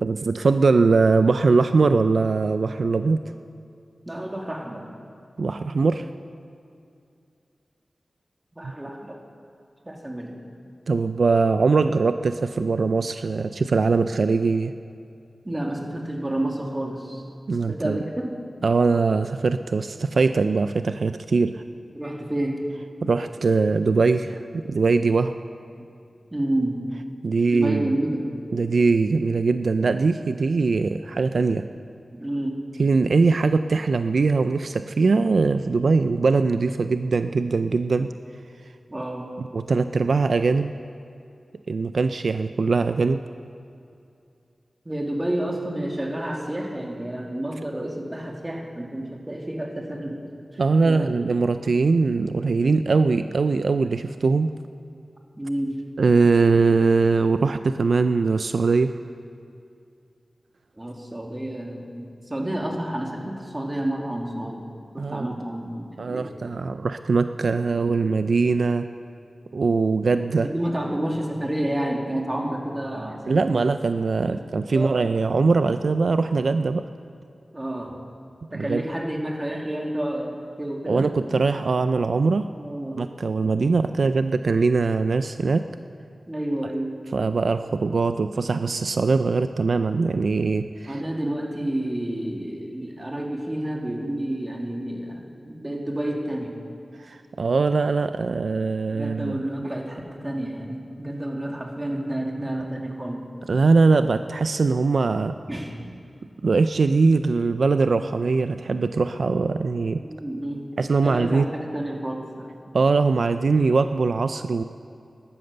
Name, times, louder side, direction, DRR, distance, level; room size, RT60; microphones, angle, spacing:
voice 1, 0.0-3.2 5.4-6.1 8.6-8.7 10.9-14.7 17.5-18.0 18.6-21.6 23.0-25.3 27.2-27.9 28.5-31.6 32.8-38.1 39.5-40.7 41.7-43.2 50.6-54.5 56.0-58.9 65.0-65.3 66.0-68.9 69.5-70.5 73.3-76.8 78.5-78.8 80.9-82.5 83.0-85.6 87.1-91.0 97.0-99.4 103.5-105.3 106.4-110.0 110.8-111.5 112.7-114.6, right 4 dB, 75° right, 10 dB, 0.4 m, -21 dB
voice 2, 4.1-4.9 8.5-9.2 9.8-10.4 15.4-17.2 17.7-18.4 21.9-22.7 25.8-25.9 26.3-26.8 27.5-28.3 32.1-32.6 38.9-39.3 44.9-50.3 50.5-51.1 55.4-55.8 60.8-64.6 64.9-66.3 70.4-73.6 74.3-75.0 77.5-78.0 78.5-81.1 82.6-83.0 86.3-87.0 90.9-96.6 98.9-103.3 105.5-105.7 110.0-110.8 111.0-112.5, right 1 dB, 20° right, 1 dB, 2.1 m, -30 dB
13.0 x 12.0 x 6.7 m, 2.5 s
wide cardioid pair, 75°, 0 cm